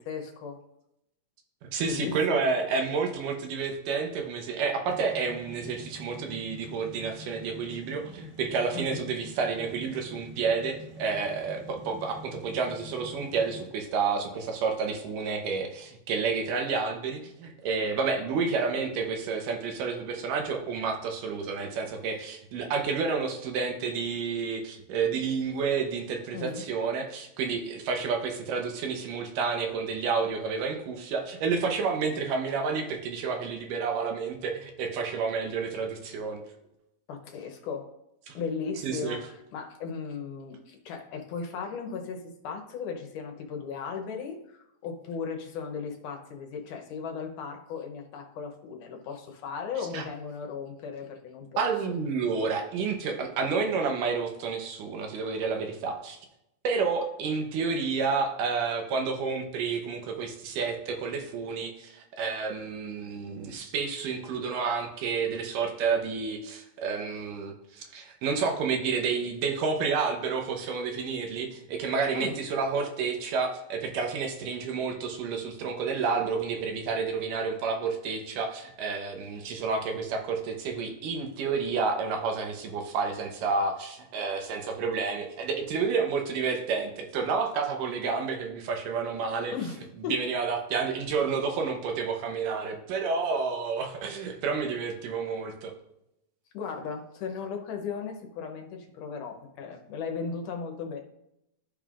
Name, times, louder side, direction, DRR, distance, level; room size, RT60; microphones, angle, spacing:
voice 1, 0.1-0.6 1.8-2.5 8.7-9.1 26.3-26.6 37.1-37.9 38.3-51.7 72.1-72.4 89.5-90.2 96.5-101.0, left 5 dB, 75° left, 2 dB, 2.3 m, -36 dB
voice 2, 1.6-36.4 38.3-38.4 38.8-39.2 49.9-50.1 51.6-56.2 56.6-89.5 90.0-95.7, right 5 dB, 75° right, 3 dB, 2.4 m, -30 dB
sound 1, 4.9-13.7, left 1 dB, 20° left, 1.3 m, -46 dB
13.5 x 5.4 x 2.4 m, 0.84 s
omnidirectional pair, 3.8 m